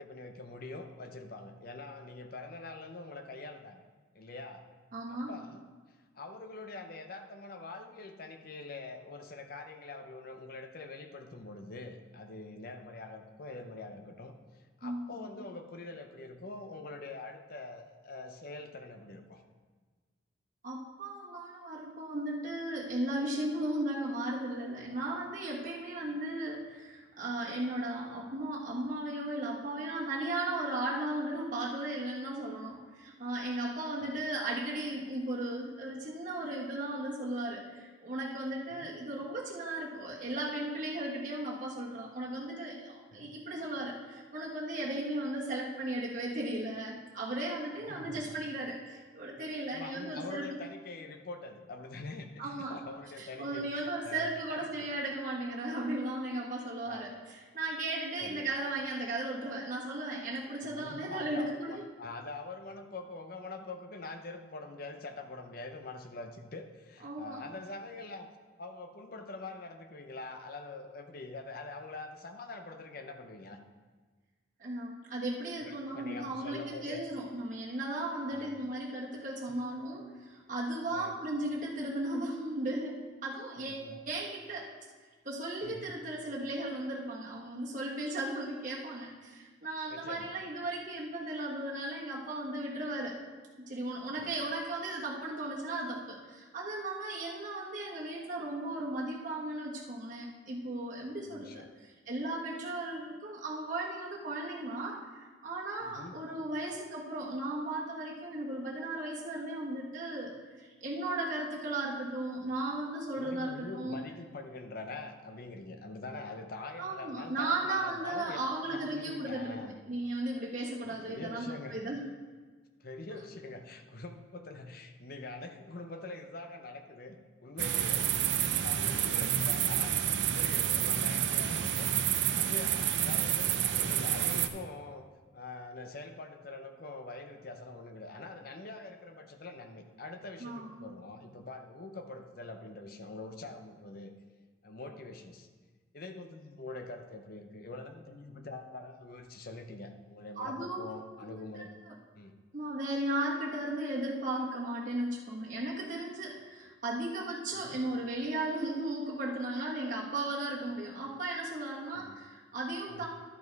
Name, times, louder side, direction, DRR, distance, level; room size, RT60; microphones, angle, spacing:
voice 1, 0.0-3.8 4.1-4.6 5.1-5.6 6.1-19.4 26.0-26.2 34.0-34.1 38.7-39.0 43.1-43.3 47.9-48.3 49.7-54.9 56.8-57.1 58.2-58.5 60.6-68.3 68.6-73.6 75.6-77.0 78.3-78.5 79.5-79.6 80.9-81.2 83.6-84.0 85.6-85.9 89.9-90.3 94.1-94.3 101.3-101.7 105.8-106.2 113.1-118.4 118.6-119.8 120.8-121.8 122.8-135.0 135.3-144.1 144.6-145.5 145.9-151.7 152.1-152.4 157.5-157.8 161.9-162.2 162.9-163.0, left 3 dB, 50° left, 6 dB, 0.7 m, -45 dB
voice 2, 4.9-5.3 14.8-15.3 20.6-50.6 52.4-52.8 53.2-57.1 57.5-61.8 67.0-67.4 74.6-83.0 83.2-84.7 85.2-93.2 93.6-101.6 102.1-110.3 110.8-114.0 116.8-122.0 129.2-129.4 140.4-140.9 150.4-150.9 151.2-151.6 152.5-163.0, right 1 dB, 45° right, -4 dB, 1.4 m, -36 dB
sound 1, 127.6-134.5, right 10 dB, 65° right, 0.5 m, -29 dB
11.5 x 5.4 x 4.6 m, 1.4 s
head